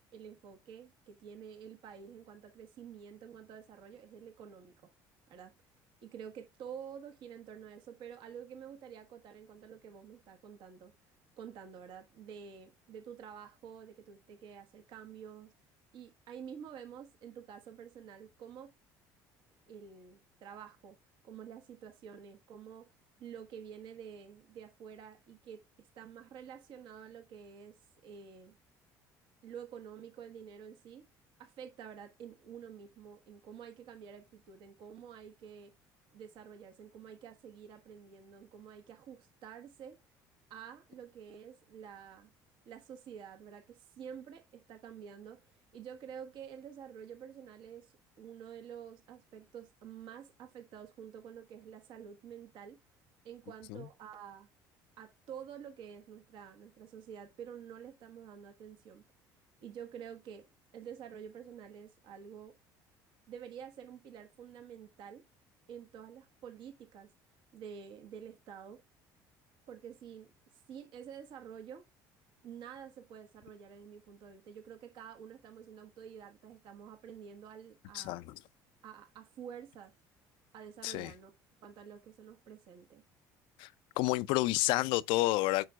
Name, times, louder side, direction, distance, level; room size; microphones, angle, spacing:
voice 1, 0.1-4.9 5.3-5.5 6.0-10.9 11.4-15.5 15.9-18.7 19.7-21.0 21.2-22.9 23.2-28.6 29.4-31.1 31.4-35.7 36.1-40.0 40.5-42.3 42.6-52.8 53.2-54.5 55.0-59.0 59.6-62.6 63.3-65.2 65.7-67.1 67.5-68.8 69.7-70.3 70.7-71.8 72.4-78.2 78.8-79.9 80.5-81.3 81.6-83.0, right 8 dB, 65° right, 1.4 m, -49 dB
voice 2, 77.9-78.3 80.8-81.1 83.6-83.7 84.0-85.7, left 18 dB, 75° left, 0.5 m, -29 dB
9.3 x 5.9 x 2.4 m
supercardioid pair, 90°, 9 cm